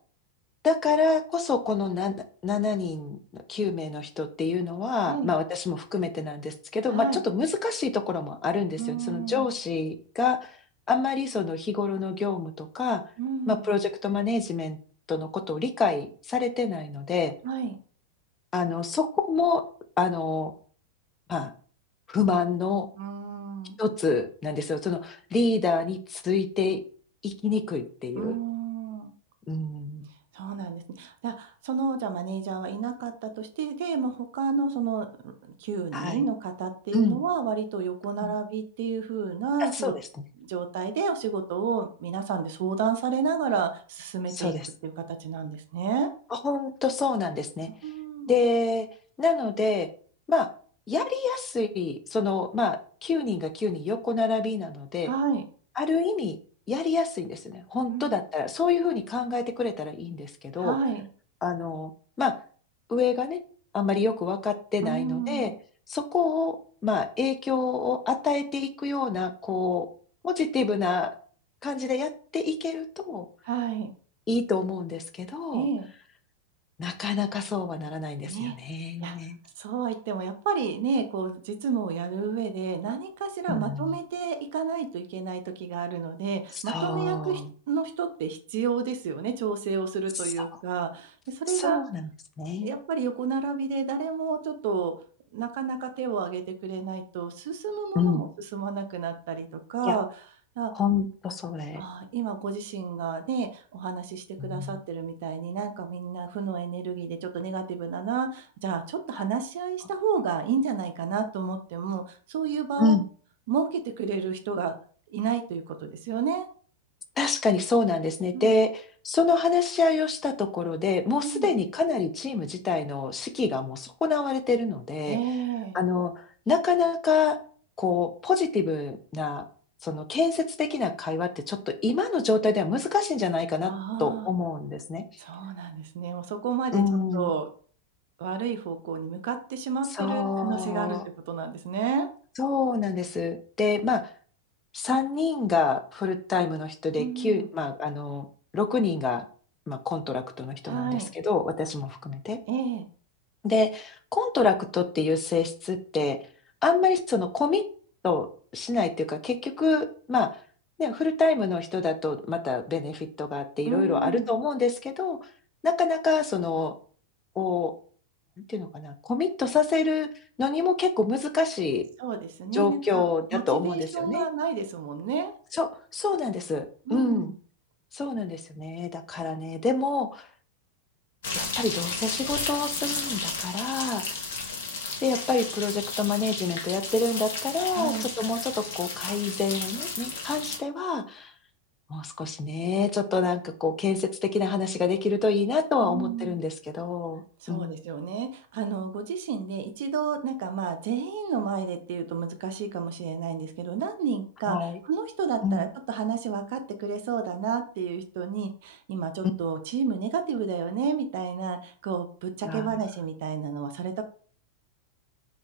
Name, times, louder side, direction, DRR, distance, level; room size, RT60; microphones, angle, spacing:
voice 1, 0.6-2.2 2.4-10.6 10.9-13.0 13.5-14.8 15.1-17.3 18.5-19.6 20.0-20.5 21.3-21.5 22.1-22.9 23.8-26.8 27.2-28.4 29.5-30.1 35.9-36.3 36.9-37.2 38.2-38.3 39.6-39.9 44.3-44.7 46.3-47.7 48.3-48.9 49.2-49.9 50.3-50.5 50.9-55.1 55.8-56.4 56.7-60.8 61.4-61.9 62.2-62.3 62.9-63.4 63.7-65.5 65.9-66.6 66.8-69.9 70.2-71.1 71.6-73.3 74.3-75.6 76.8-79.4 83.5-84.0 86.7-87.5 90.4-90.5 91.5-92.1 92.4-92.7 97.9-98.3 99.8-100.0 100.7-101.8 104.4-104.8 109.2-109.3 112.8-113.0 117.2-125.2 125.7-127.4 127.8-129.4 129.8-133.7 134.0-135.0 136.7-137.3 139.9-141.0 142.4-144.1 144.7-148.3 148.5-149.2 149.7-152.4 153.4-156.2 156.6-157.6 158.0-158.3 158.5-160.3 160.8-165.2 165.6-166.7 167.4-167.7 168.5-170.1 170.4-171.8 172.5-174.3 175.5-176.7 176.9-177.3 177.9-180.3 181.3-184.3 185.0-191.3 191.9-197.2 197.5-197.7 204.5-204.8 205.4-205.6 212.4-212.8, left 4 dB, 20° left, 6 dB, 0.3 m, -27 dB
voice 2, 6.9-7.2 8.8-9.5 13.2-13.7 17.4-17.8 23.0-23.8 28.1-29.1 30.3-35.1 35.6-39.9 40.4-44.5 44.8-46.1 47.8-48.3 55.0-55.4 57.9-58.2 60.6-61.1 64.8-65.6 73.4-73.9 75.5-75.9 78.2-78.6 79.0-79.2 79.6-87.4 87.7-91.8 92.6-94.9 95.3-98.3 98.5-100.1 100.6-100.7 101.8-113.0 113.5-114.7 115.1-116.5 118.3-118.6 121.2-121.5 125.1-125.8 133.6-134.3 135.2-136.8 137.1-137.5 138.2-141.0 141.3-142.1 147.0-147.5 150.6-151.1 152.5-152.9 163.7-164.3 172.0-173.0 173.3-175.3 176.9-177.3 187.8-188.1 195.8-196.3 197.4-214.0, right 6 dB, 50° right, 7 dB, 0.4 m, -30 dB
sound 1, 181.2-190.6, left 4 dB, 60° left, 0.6 m, -33 dB
2.4 x 2.1 x 3.0 m, 0.43 s
figure-of-eight pair, 90°, 0 cm